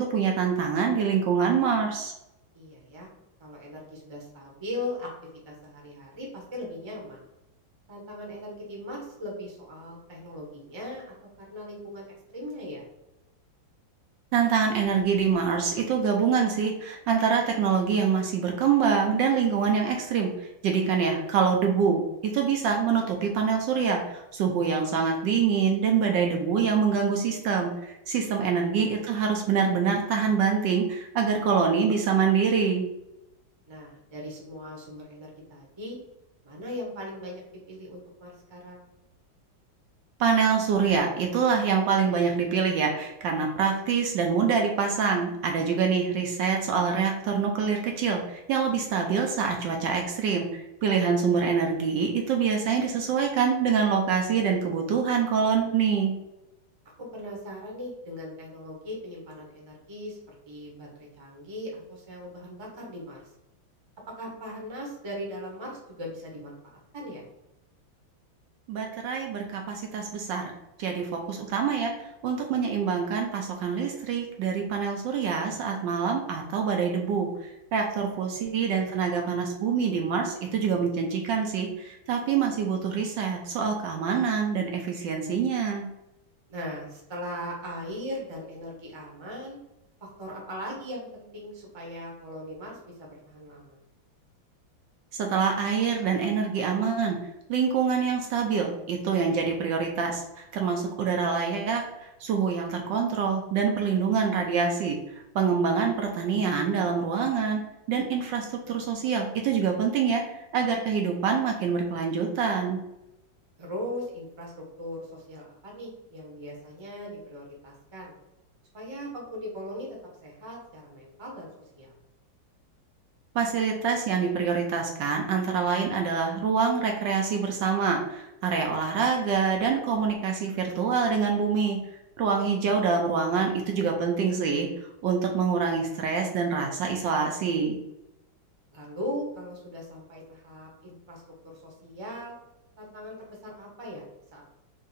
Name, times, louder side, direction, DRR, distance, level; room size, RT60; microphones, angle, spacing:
voice 1, 0.0-2.1 14.3-32.8 40.2-56.1 68.7-70.4 70.8-77.3 77.7-85.9 95.2-97.2 97.5-107.6 107.9-112.8 123.3-131.8 132.2-134.7 135.0-137.8, right 6 dB, 75° right, 2 dB, 1.2 m, -25 dB
voice 2, 2.5-3.1 3.4-5.1 5.4-7.3 7.9-12.1 12.3-12.8 28.4-28.5 33.7-36.0 36.4-38.8 57.0-60.2 60.5-63.2 64.2-67.2 78.7-78.9 86.5-89.6 90.0-93.8 106.0-106.2 113.6-114.5 114.8-118.1 118.7-121.5 121.7-121.9 133.2-133.3 138.7-142.3 142.8-144.0 144.3-144.5, left 1 dB, 20° right, -1 dB, 0.7 m, -39 dB
3.8 x 2.6 x 4.0 m, 0.92 s
omnidirectional pair, 2.1 m